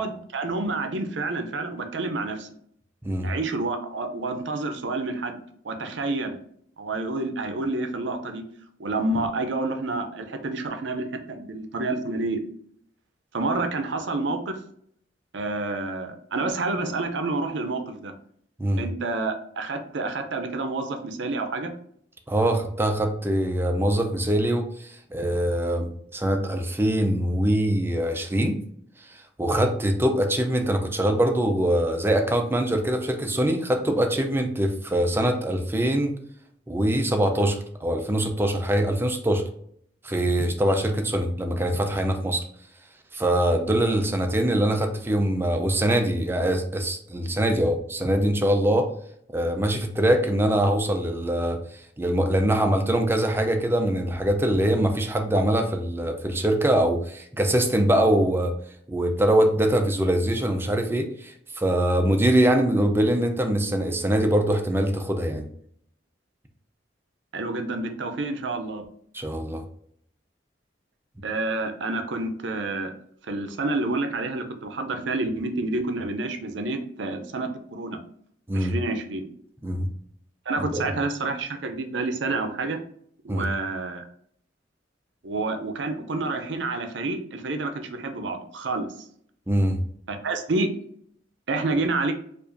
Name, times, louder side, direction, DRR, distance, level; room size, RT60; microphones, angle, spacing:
voice 1, 0.0-2.5 3.2-5.4 5.6-6.4 6.8-8.4 8.8-12.4 13.3-14.6 15.3-18.1 18.8-21.7 67.3-68.8 71.2-72.9 73.3-78.0 78.5-79.2 80.5-82.8 83.2-84.0 85.2-88.9 90.1-90.7 91.5-92.1, right 2 dB, 70° right, 6 dB, 0.6 m, -28 dB
voice 2, 22.3-28.6 29.4-36.2 36.7-39.4 40.0-42.4 43.1-48.9 49.3-51.6 52.0-58.5 58.9-65.5 69.1-69.6 78.5-78.7 79.6-79.9 83.3-83.5 89.5-89.8, right 1 dB, 10° right, 4 dB, 0.4 m, -23 dB
4.7 x 2.5 x 2.6 m, 0.65 s
head